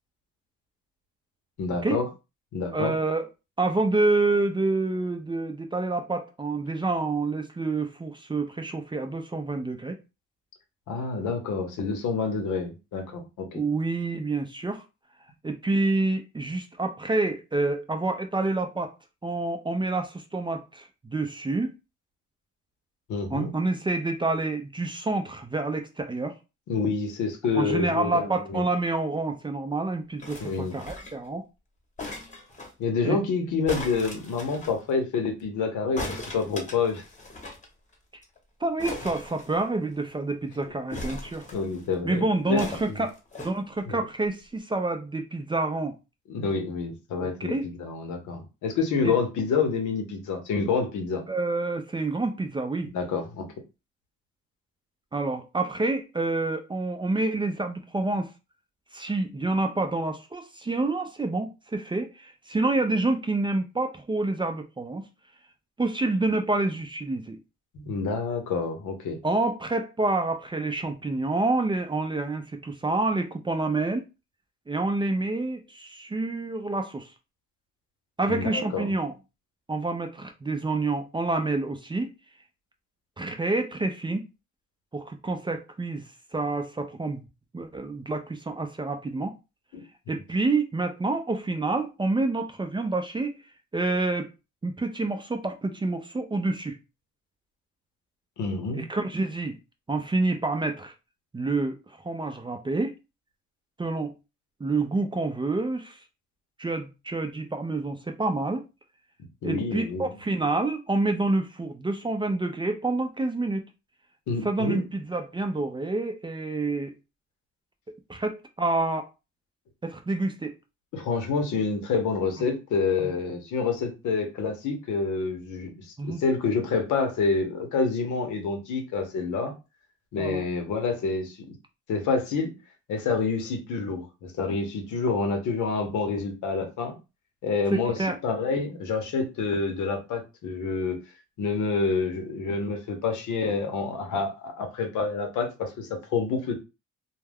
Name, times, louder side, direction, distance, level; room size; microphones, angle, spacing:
voice 1, 1.6-2.1 2.5-2.9 10.9-13.6 23.1-23.5 26.7-28.6 30.4-30.8 32.8-37.0 41.5-43.0 43.9-44.0 46.3-51.2 52.8-53.5 67.7-69.2 78.3-78.9 89.7-89.8 98.4-98.8 109.4-110.1 114.3-114.8 120.9-129.5 130.1-131.5 131.9-132.5 132.9-137.0 137.4-141.0 141.4-146.5, left 4 dB, 80° left, 0.9 m, -28 dB
voice 2, 2.7-3.3 3.6-10.0 13.5-14.8 15.4-18.9 19.2-21.7 23.3-26.3 27.5-31.4 33.0-33.2 38.6-41.5 42.0-46.0 47.2-47.7 49.0-49.1 51.3-52.9 55.1-58.3 58.9-65.0 65.8-67.4 69.2-74.1 74.7-77.1 78.2-79.1 79.7-82.1 83.2-84.3 84.9-86.0 86.3-87.2 87.5-89.3 90.1-93.4 93.7-94.3 94.6-96.8 98.8-99.6 99.9-100.9 101.3-101.8 102.0-102.9 103.8-104.1 104.6-106.0 106.6-108.7 109.4-113.6 114.4-116.9 117.9-119.1 119.8-120.5 123.0-123.2 126.0-126.2 130.2-130.4 137.7-138.2, right 2 dB, 15° right, 0.4 m, -28 dB
sound 1, 30.2-31.3 32.0-32.7 33.7-34.8 36.0-37.7 37.9-38.0 38.2-38.4 38.8-40.0 40.9-41.8 42.6-43.5 44.3-44.4, left 2 dB, 25° left, 1.0 m, -38 dB
2.3 x 2.2 x 3.4 m
cardioid pair, 90°, 30 cm